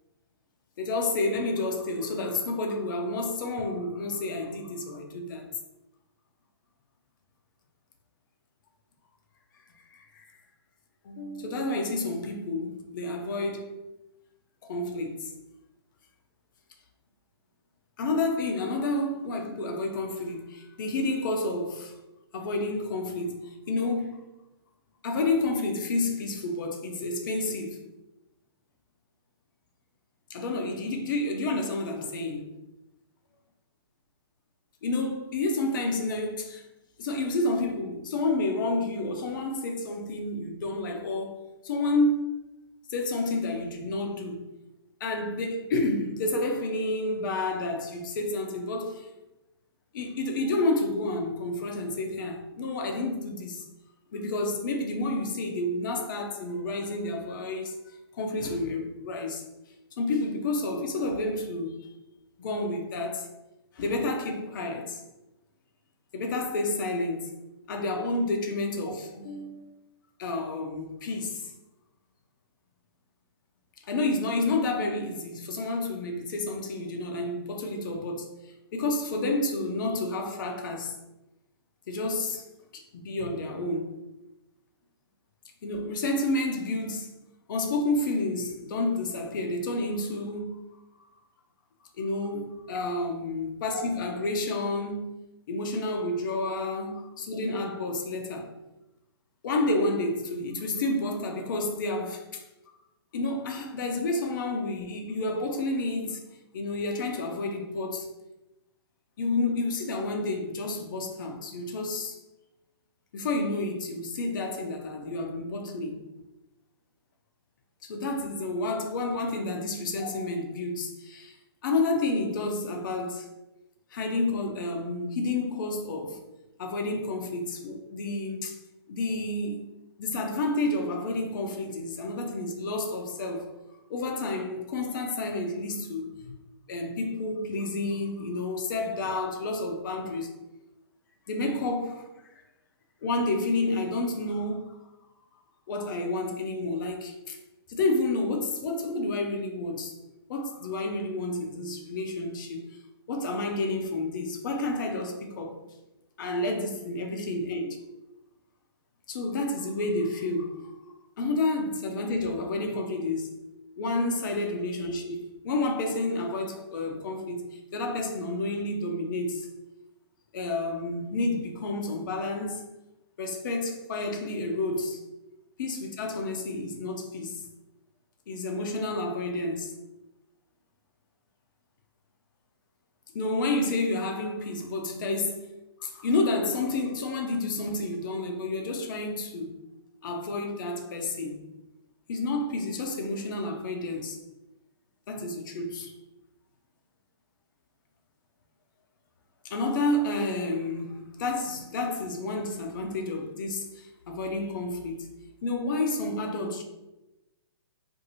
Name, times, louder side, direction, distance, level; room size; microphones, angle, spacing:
voice 1, 0.8-5.5 9.9-10.3 11.0-13.8 14.6-15.3 18.0-21.9 22.3-24.3 25.0-27.8 30.3-32.5 34.8-36.7 37.0-42.3 42.9-44.5 45.0-49.1 49.9-53.6 54.1-57.8 58.2-59.4 60.0-61.9 62.4-63.3 63.7-65.0 66.1-67.3 67.7-69.7 70.2-71.5 73.8-81.0 81.9-82.5 82.9-84.0 85.6-87.1 87.5-90.6 92.0-95.1 95.5-98.5 99.4-102.4 103.1-106.2 106.5-108.1 109.2-112.2 113.1-116.0 117.8-121.4 121.6-123.3 123.9-126.2 126.6-128.6 128.9-129.6 130.0-133.5 133.9-136.4 136.7-140.3 141.3-142.1 143.0-144.7 145.7-147.4 147.7-149.9 150.3-152.6 153.1-155.6 156.2-157.8 159.1-163.3 163.8-169.5 170.3-172.6 173.2-175.0 175.6-177.4 178.3-179.7 183.1-185.4 185.8-189.5 190.0-191.4 192.1-194.2 195.1-195.9 199.4-205.1 205.4-206.6, left 2 dB, 50° left, 0.6 m, -30 dB
2.6 x 2.5 x 2.8 m
figure-of-eight pair, 130°, 14 cm